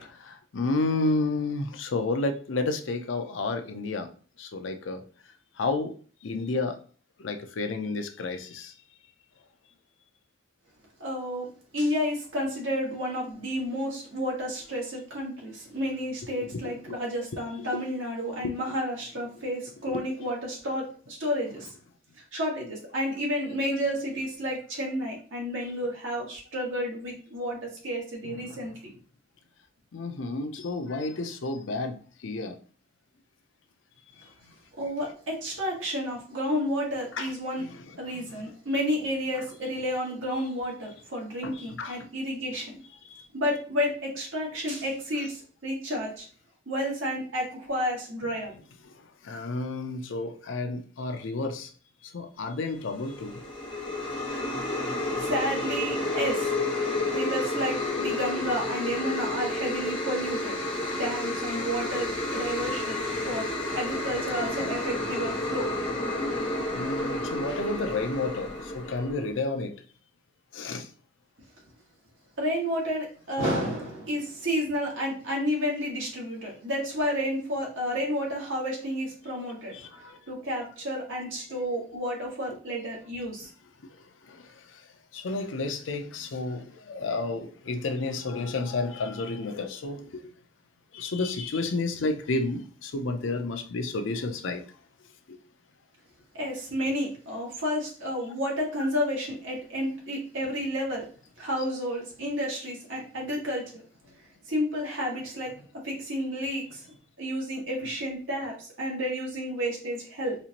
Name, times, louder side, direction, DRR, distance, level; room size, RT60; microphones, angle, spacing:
voice 1, 0.0-4.1 4.4-5.0 5.6-5.9 6.2-6.8 7.2-8.7 16.5-17.0 18.6-18.7 19.9-20.0 28.2-28.6 29.9-32.0 32.2-32.6 37.2-37.3 37.6-37.8 38.1-38.4 41.4-42.0 49.2-51.7 52.0-53.4 64.6-64.7 66.7-69.8 70.5-70.9 79.7-80.2 84.3-84.5 85.1-90.2 90.9-94.7 95.3-95.4, left 3 dB, 75° left, 7 dB, 0.5 m, -31 dB
voice 2, 11.0-21.7 22.3-28.7 34.8-37.6 38.0-42.8 43.3-46.2 46.6-48.5 54.8-56.8 57.1-60.6 60.8-63.5 63.7-65.7 72.4-79.7 80.3-83.5 96.3-101.1 101.4-103.8 104.5-106.9 107.2-110.4, equal, 85° right, -3 dB, 1.6 m, -31 dB
sound 1, 52.8-69.3, left 2 dB, 25° left, 1.1 m, -31 dB
4.3 x 2.5 x 2.8 m, 0.41 s
head